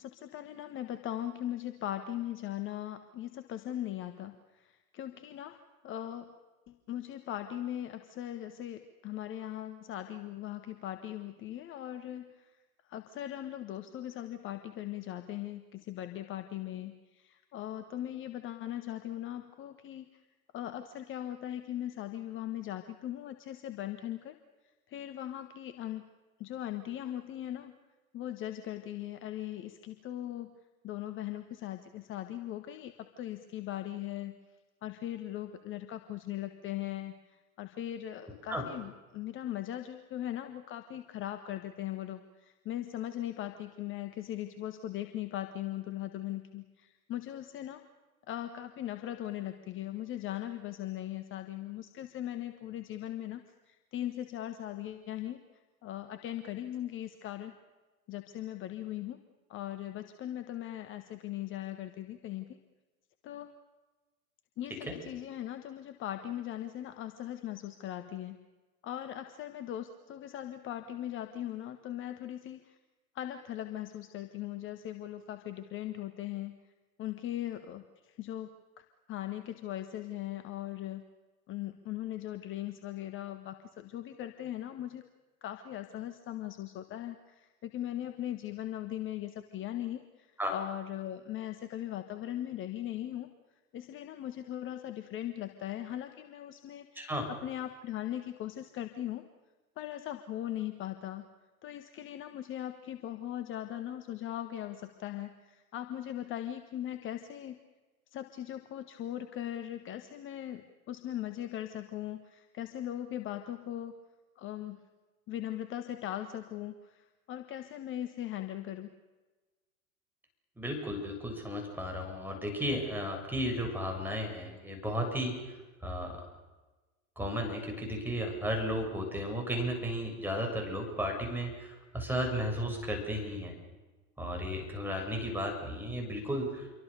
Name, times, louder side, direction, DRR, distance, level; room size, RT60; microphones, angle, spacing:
voice 1, 0.0-6.3 6.7-12.5 12.9-20.1 20.5-24.3 24.9-26.1 26.4-27.7 28.1-30.5 30.8-34.4 34.8-47.8 48.3-55.4 55.8-57.5 58.1-59.2 59.5-62.6 63.2-63.5 64.6-68.4 68.8-72.8 73.1-76.6 77.0-78.5 79.1-81.1 81.5-85.0 85.4-93.3 93.7-99.3 99.8-101.3 101.6-107.6 108.1-114.0 114.4-114.8 115.3-118.9, left 12 dB, 30° left, 9 dB, 1.5 m, -39 dB
voice 2, 97.0-97.3 120.6-125.6 125.8-126.3 127.2-133.5 134.2-136.8, equal, 5° right, 2 dB, 7.3 m, -34 dB
28.0 x 24.0 x 6.8 m, 1.2 s
figure-of-eight pair, 90°, 43 cm